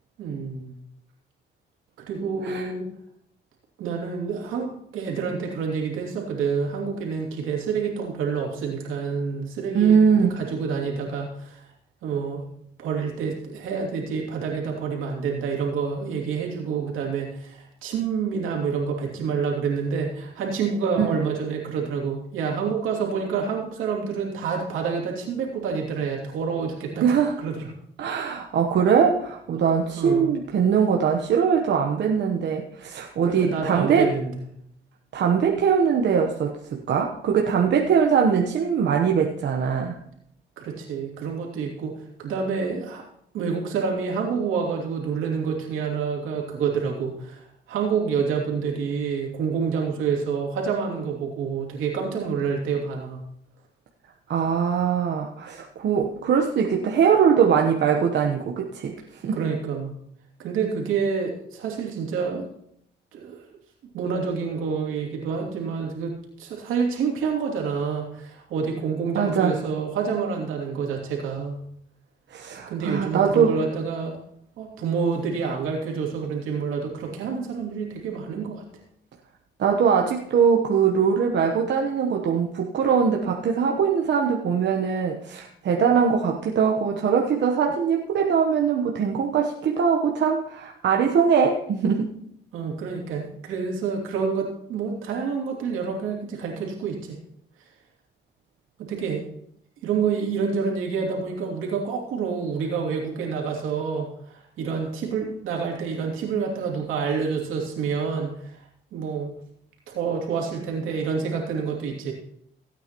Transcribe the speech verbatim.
음, 그리고 나는 한국 애들한테 그런 얘기도 했었거든. 한국에는 길에 쓰레기통 별로 없으니까 쓰레기 음, 가지고 다니다가 어, 버릴 때 해야 되지 바닥에다 버리면 안 된다 이런 거 얘기해주고 그다음에 침이나 뭐 이런 거 뱉지 말라 그랬는데 한 친구가 얼마 음. 전에 그러더라고. 야, 한국 가서 보니까 한국 사람들은 다 바닥에다 침 뱉고 다니더라. 야, 더러워 죽겠다고 그러더라고. 아, 그래? 어, 난 어, 침 뱉는 거 난 싫어해서 안 뱉는데, 그래서 어디 나도 안 담배, 뱉는데. 담배 태우는 데였었을까? 그렇게 담배 태우는 사람들은 침 많이 뱉잖아. 그렇지. 그런 것도 있고, 그 다음에 외국 사람이 한국 와가지고 놀라는 것 중에 하나가 그거더라고. 한국 여자분들이 공공장소에서 화장하는 거 보고 되게 깜짝 놀랄 때가 많아. 아, 고, 그럴 수도 있겠다. 헤어롤도 많이 말고 다니고, 그치? 그러니까. 근데 그게 사실 진짜 문화적인 거이기도 하지만 그 사실 창피한 거잖아. 어디 맞아. 공공장소에서 화장을 한다는 거 자체가. 근데 아, 요즘은 그런 걸 나도, 갖다가 어, 부모들이 안 가르쳐줘서 그런지 몰라도 그렇게 하는 사람들이 되게 많은 것 같아. 나도 아직도 그 롤을 말고 다니는 거 너무 부끄러운데 밖에서 하고 있는 사람들 보면은 대단한 것 같기도 하고 저렇게 해서 사진 예쁘게 나오면은 뭐 된 건가 싶기도 하고 참 아리송해. 어, 그러니까. 그래서 그런 것, 뭐, 다양한 것들 여러 가지 가르쳐주고 있지. 어떻게, 이런 거 이런저런 얘기하다 보니까 우리가 거꾸로 우리가 외국에 나가서 이런 팁을, 나갈 때 이런 팁을 갖다가 누가 알려줬었으면 뭐, 더 좋았을 텐데 이런 생각 드는 것도 있지.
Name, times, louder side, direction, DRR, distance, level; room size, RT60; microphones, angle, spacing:
voice 1, 0.2-0.8 2.1-2.9 3.8-11.7 12.0-12.5 12.8-27.7 30.0-30.3 33.2-34.3 40.6-41.9 42.2-43.0 43.3-53.2 59.3-59.9 60.4-62.5 63.1-63.4 63.9-71.6 72.7-74.2 74.6-78.6 92.5-97.2 98.8-99.2 99.8-109.3 109.9-112.1, right 5 dB, 85° right, -2 dB, 2.8 m, -28 dB
voice 2, 9.7-10.4 21.0-21.2 27.0-27.4 28.0-34.1 35.1-40.0 54.3-59.0 59.2-59.4 69.1-69.5 72.3-73.5 79.6-92.1, right 6 dB, 65° right, 1 dB, 1.1 m, -21 dB
16.5 x 8.9 x 3.0 m, 0.70 s
cardioid pair, 90°, 20 cm